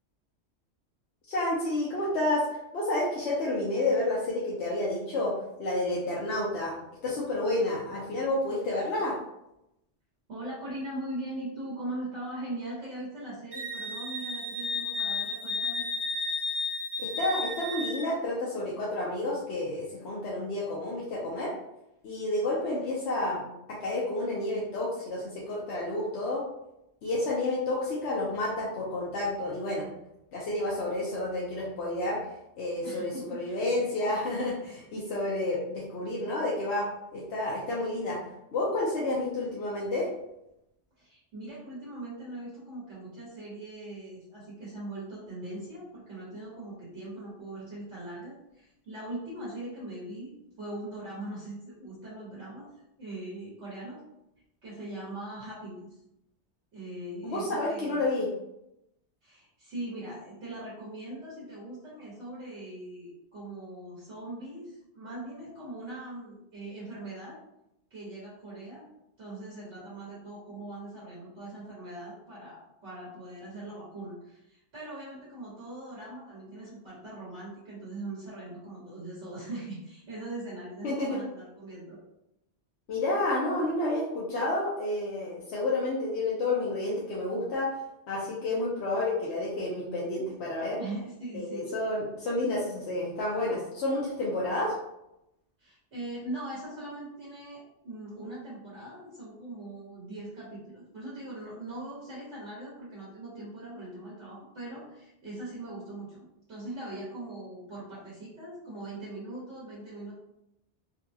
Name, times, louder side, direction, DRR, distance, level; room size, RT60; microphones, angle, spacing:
voice 1, 1.3-2.5 2.7-5.3 5.6-6.8 7.0-9.2 17.0-21.5 22.0-23.4 23.7-26.4 27.0-29.9 30.3-32.2 32.6-36.9 37.1-38.2 38.5-40.1 57.2-58.3 80.8-81.2 82.9-87.7 88.1-90.8 91.3-94.7, left 2 dB, 75° left, -5 dB, 0.9 m, -30 dB
voice 2, 10.3-15.8 22.8-23.0 32.8-33.6 41.0-52.7 53.0-54.0 54.6-56.0 56.7-58.0 59.2-67.4 67.9-68.9 69.2-82.0 90.8-91.8 95.6-110.1, right 1 dB, 85° right, -8 dB, 1.5 m, -41 dB
Wind instrument woodwind instrument, 13.5-18.1, left 3 dB, 45° right, 1.0 m, -33 dB
3.9 x 2.2 x 2.7 m, 0.86 s
omnidirectional pair, 1.2 m